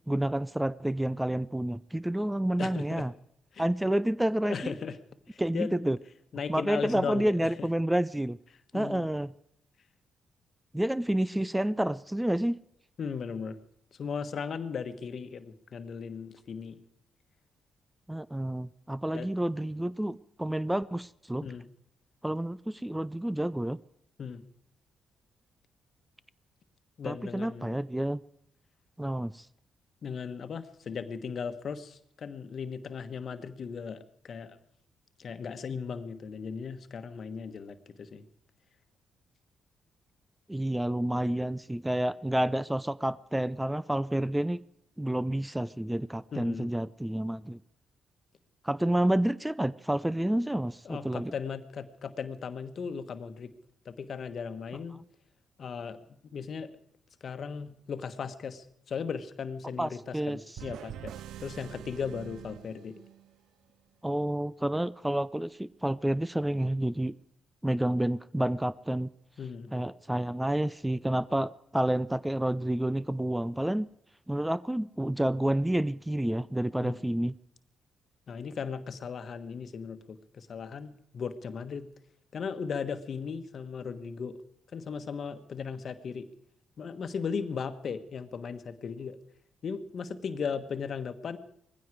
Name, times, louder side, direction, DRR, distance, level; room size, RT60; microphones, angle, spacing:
voice 1, 0.1-3.1 3.6-4.7 5.4-6.0 6.5-8.4 8.7-9.3 10.7-12.6 18.1-21.5 22.2-23.8 27.0-28.2 29.0-29.5 40.5-44.6 45.0-47.6 48.6-51.3 59.8-60.4 64.0-67.1 67.6-69.1 69.7-73.9 74.3-77.4, right 1 dB, 10° right, 18 dB, 0.6 m, -29 dB
voice 2, 2.6-3.1 3.5-3.6 4.4-5.0 5.3-5.8 6.3-7.7 8.7-9.1 13.0-13.6 14.0-16.8 19.1-19.3 21.4-21.7 24.2-24.4 27.0-27.9 30.0-34.0 34.2-34.6 35.2-38.2 46.3-46.7 50.8-53.5 53.8-55.0 55.6-56.7 57.2-61.1 61.4-63.0 69.4-69.7 76.8-77.0 78.3-81.9 82.3-84.4 84.7-86.3 86.8-89.2 89.6-91.4, left 6 dB, 60° left, 10 dB, 1.3 m, -37 dB
sound 1, 60.6-63.4, right 11 dB, 75° right, 0.5 m, -44 dB
19.0 x 15.5 x 4.8 m, 0.70 s
hypercardioid pair, 45°, 0 cm